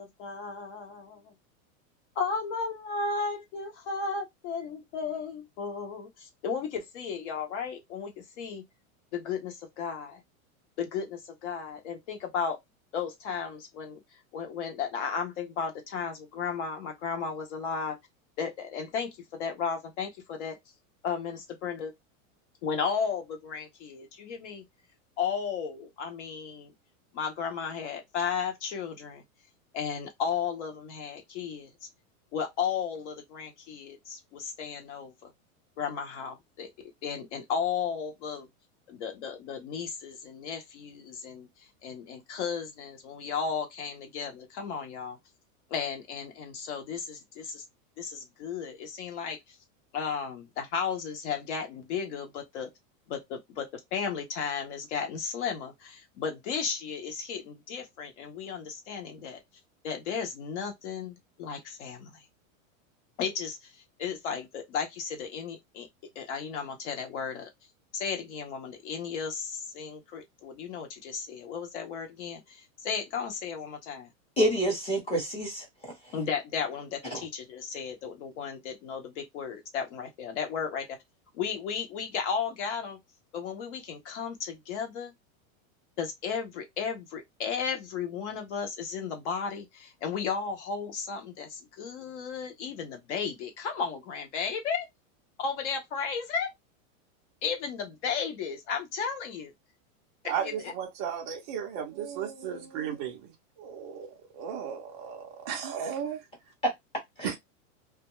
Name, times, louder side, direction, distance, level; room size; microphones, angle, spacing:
voice 1, 0.0-1.3 2.2-8.6 9.1-10.2 10.8-12.6 12.9-14.0 14.3-18.0 18.4-19.1 19.4-20.6 21.0-21.9 22.6-24.6 25.2-26.7 27.1-29.2 29.7-31.7 32.3-35.3 35.8-36.7 37.0-38.5 38.9-41.5 41.8-45.2 45.7-47.6 48.0-49.5 49.9-52.7 53.1-59.4 59.8-62.2 63.2-63.7 64.0-65.9 66.2-67.5 67.9-74.1 76.1-81.0 81.3-83.0 83.3-85.1 86.0-94.9 95.4-96.5 97.4-99.5 100.4-100.7, left 6 dB, 55° left, 0.8 m, -34 dB
voice 2, 74.4-75.9 77.1-77.2 106.6-106.7 107.2-107.4, right 1 dB, 15° left, 0.6 m, -28 dB
voice 3, 100.2-103.3 103.6-104.1 104.3-106.2 107.2-107.4, right 8 dB, 25° right, 0.3 m, -35 dB
2.3 x 2.1 x 2.9 m
supercardioid pair, 160°, 42 cm